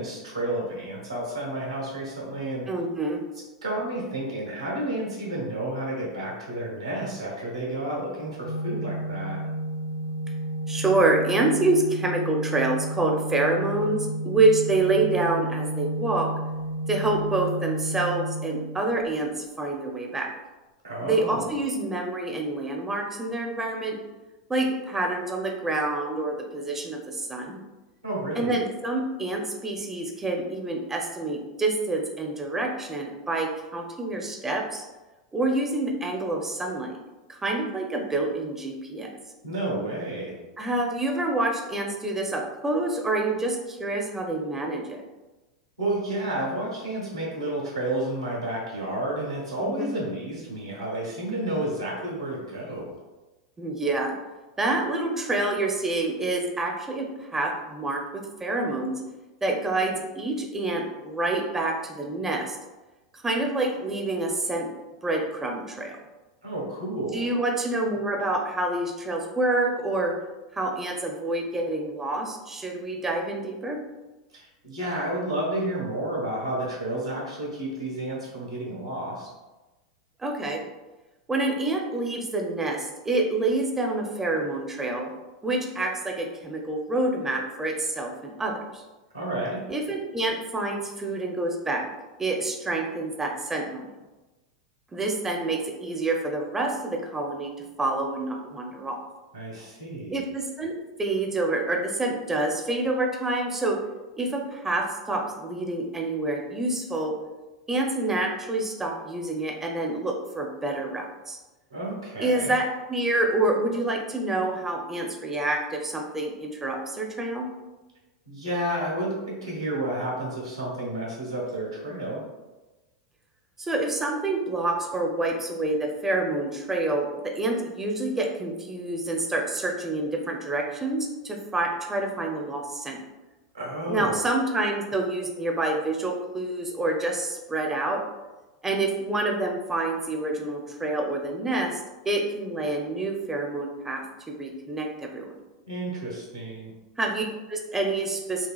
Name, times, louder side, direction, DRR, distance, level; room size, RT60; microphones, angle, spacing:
voice 1, 0.0-2.7 3.6-9.4 20.8-21.5 28.0-28.6 39.4-40.4 45.8-53.0 66.4-67.3 74.3-79.3 89.1-89.6 99.3-100.2 111.7-112.5 118.3-122.2 133.5-134.2 145.7-146.7, right 1 dB, 85° right, -4 dB, 1.5 m, -31 dB
voice 2, 2.7-3.2 10.7-16.3 16.9-20.3 21.0-24.0 24.5-27.6 28.3-34.8 35.3-36.9 37.3-39.1 40.6-45.0 49.6-49.9 53.6-54.1 54.6-58.0 58.4-59.0 59.4-62.6 63.1-64.7 65.0-66.0 67.1-70.1 70.5-73.8 80.2-80.6 81.3-85.1 85.4-88.8 89.7-91.9 92.2-93.9 94.9-97.5 97.8-99.0 100.1-100.7 101.0-103.8 104.2-107.1 107.7-111.4 112.2-117.5 123.6-127.1 127.3-133.0 133.9-138.0 138.6-145.3 147.0-148.5, right 2 dB, 10° right, 1 dB, 0.6 m, -27 dB
Organ, 8.4-19.3, right 1 dB, 90° left, 0.3 m, -31 dB
6.1 x 2.4 x 2.3 m, 1.1 s
figure-of-eight pair, 90°, 3 cm